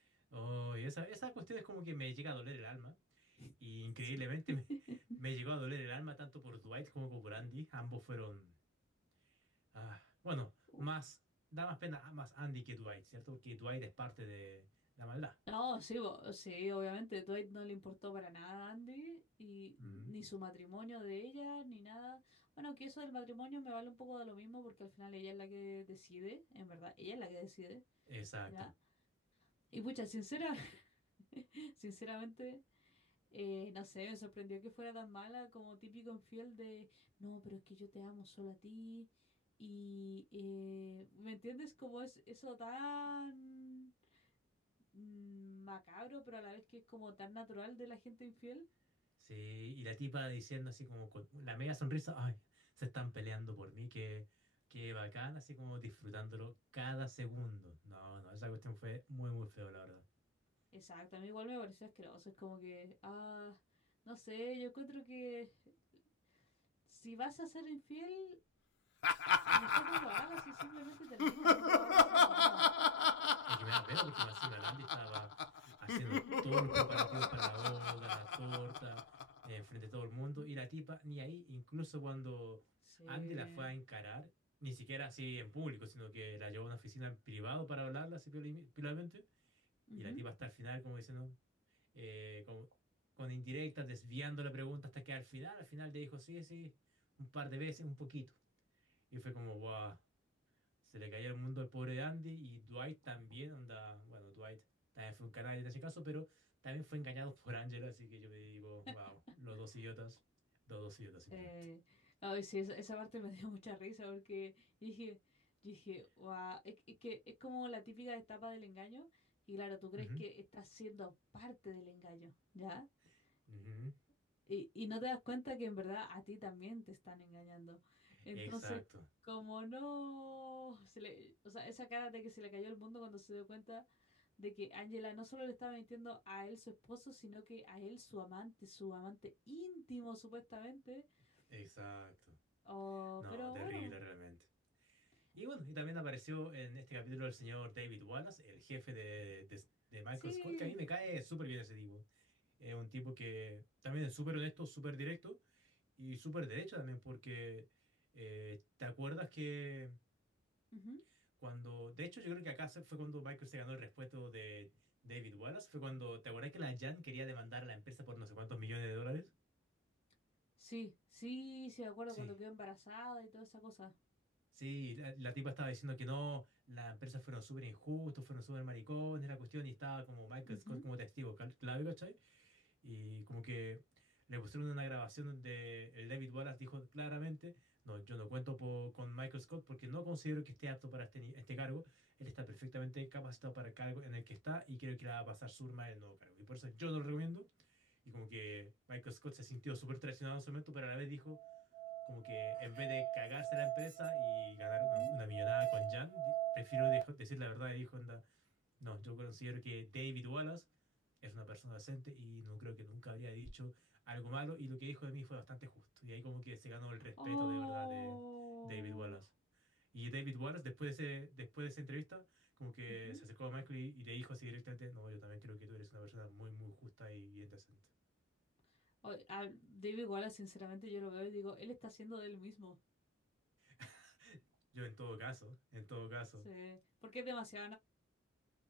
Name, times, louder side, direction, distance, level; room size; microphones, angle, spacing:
voice 1, 0.3-3.0 3.2-4.6 5.2-8.5 9.7-10.5 10.8-11.2 11.5-14.6 15.0-15.3 19.8-20.1 28.1-28.7 49.2-54.2 54.7-60.0 73.3-75.3 75.6-79.0 79.4-82.6 83.1-84.3 84.6-89.2 90.0-91.3 91.9-92.7 93.2-96.7 97.2-98.3 99.1-100.0 100.9-104.6 104.9-106.3 106.6-110.2 110.7-111.5 120.0-120.2 123.5-123.9 128.1-129.0 141.5-142.4 143.2-144.4 144.9-145.0 145.3-149.7 149.9-152.0 152.6-157.6 158.1-160.0 161.4-164.7 165.0-169.3 172.1-172.3 174.5-183.8 184.3-187.6 187.8-197.5 198.1-201.4 202.1-208.2 208.8-210.6 211.2-213.7 214.1-218.2 218.6-219.3 219.9-227.8 233.6-234.4 234.7-236.5, right 1 dB, 85° right, 1.1 m, -46 dB
voice 2, 4.7-5.2 10.7-10.8 15.5-27.8 28.5-28.7 29.7-30.8 31.4-32.6 32.9-33.0 33.3-39.1 39.6-43.9 44.9-48.7 60.7-63.6 64.1-65.5 66.9-68.4 69.5-72.6 80.4-80.5 83.0-83.7 89.9-90.2 108.9-109.0 109.5-109.6 111.3-115.2 115.6-119.1 119.5-122.9 124.5-128.8 129.2-133.8 134.1-141.0 142.6-144.0 150.2-150.8 160.7-161.0 170.6-173.9 180.5-180.8 204.8-205.2 217.2-219.2 222.9-223.2 229.0-232.8 236.4-237.8, left 2 dB, 35° left, 1.1 m, -48 dB
Laughter, 69.0-70.8 71.2-75.6 75.9-79.5, left 6 dB, 65° left, 0.4 m, -34 dB
Musical instrument, 201.3-207.0, right 16 dB, 45° right, 0.4 m, -39 dB
3.1 x 2.0 x 2.5 m
head